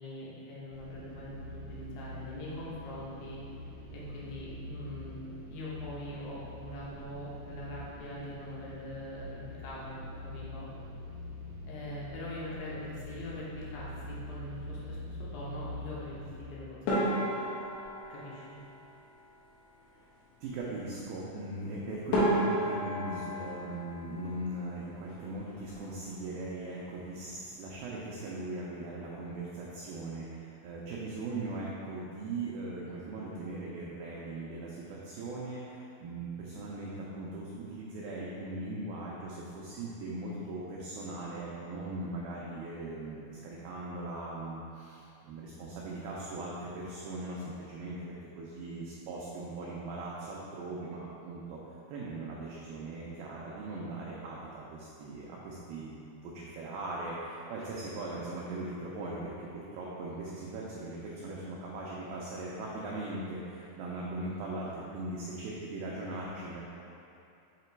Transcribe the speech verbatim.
e non avrebbe mai potuto utilizzare nei miei confronti e quindi, mhmm, io poi ho accumulato la rabbia di non aver replicato il tuo amico. Ehm, però io credo che se io replicassi con il suo stesso tono, io avrei visti delle cose. Capisci? Ti capisco, mhmm, ed è quello che non in qualche modo ti sconsiglierei, ecco, di s lasciare che sia lui a guidare la conversazione. Eh, c'è bisogno, ecco, di eh, in qualche modo tenere le redini della situazione. Mm, personalmente, appunto, utilizzerei un linguaggio, se fossi te, molto personale, ecco, non magari eh, scaricando la mm, responsabilità su altre persone, no? Semplicemente perché così sposti un po' l'imbarazzo altrove, ma appunto prendendo una decisione chiara di non dare adito a questi, a questi vociferare, qualsiasi cosa insomma che lui ti propone, perché purtroppo in queste situazioni le persone sono capaci di passare rapidamente da un argomento all'altro, quindi se cerchi di ragionarci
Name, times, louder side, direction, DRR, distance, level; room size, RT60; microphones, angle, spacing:
voice 1, 0.0-3.4 3.9-9.3 9.6-10.7 11.7-17.3 18.1-18.6, left 1 dB, 75° left, -7 dB, 1.7 m, -43 dB
sound 1, 0.7-16.4, left 1 dB, 65° right, 1.3 m, -44 dB
sound 2, 16.9-19.3 21.6-21.7 22.1-24.9 25.1-25.9 26.2-26.4 26.7-26.8 27.5-27.8, equal, 90° left, 3.6 m, -33 dB
voice 2, 20.4-48.0 48.4-66.6, right 2 dB, 85° right, -5 dB, 2.0 m, -39 dB
7.8 x 2.9 x 4.5 m, 2.6 s
omnidirectional pair, 4.9 m